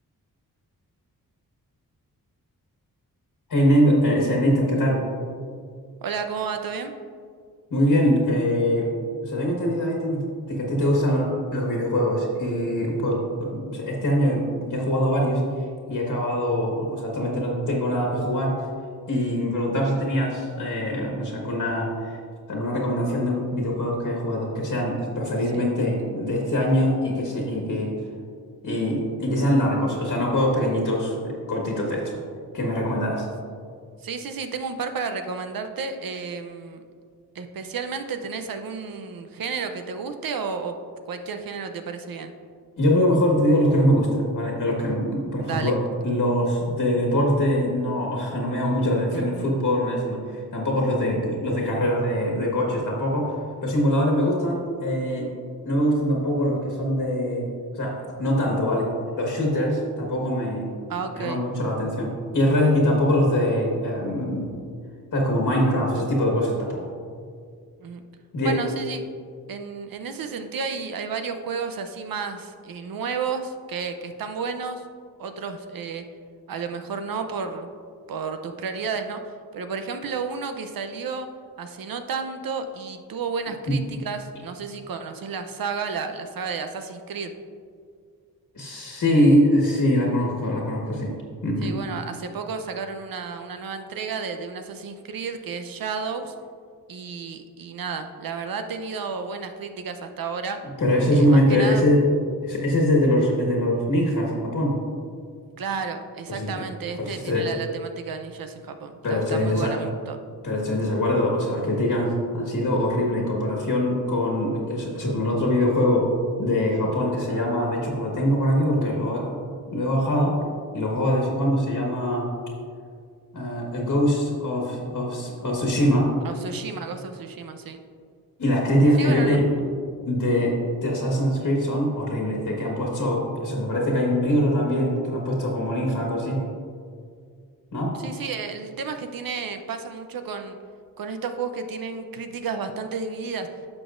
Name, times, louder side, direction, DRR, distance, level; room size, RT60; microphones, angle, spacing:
voice 1, 3.5-5.0 7.7-8.9 9.2-15.4 15.9-18.6 19.1-22.1 22.5-27.9 28.6-32.2 32.5-33.3 42.8-45.8 46.0-50.2 50.5-55.3 55.6-57.4 57.7-58.9 59.2-60.7 61.1-64.5 65.1-66.8 68.3-68.5 83.7-83.8 88.5-91.1 91.4-91.7 100.8-102.0 102.4-104.8 106.3-106.5 107.0-107.5 109.0-109.7 110.4-116.1 116.4-119.4 119.7-120.4 120.7-122.3 123.3-126.2 128.4-129.4 130.0-136.4 137.7-138.0, equal, 60° left, -2 dB, 1.6 m, -23 dB
voice 2, 6.0-6.9 25.5-25.6 34.0-36.8 37.3-40.8 41.0-42.3 45.4-45.8 49.1-49.5 60.9-61.4 67.8-68.0 68.4-69.0 69.5-74.8 75.2-76.0 76.5-77.7 78.1-81.3 81.6-87.3 91.6-96.3 96.9-100.6 101.1-101.8 105.6-110.2 126.2-127.8 129.0-129.4 137.9-140.6 141.0-143.5, right 5 dB, 65° right, 7 dB, 0.7 m, -32 dB
10.5 x 6.2 x 2.6 m, 2.1 s
cardioid pair, 65°, 37 cm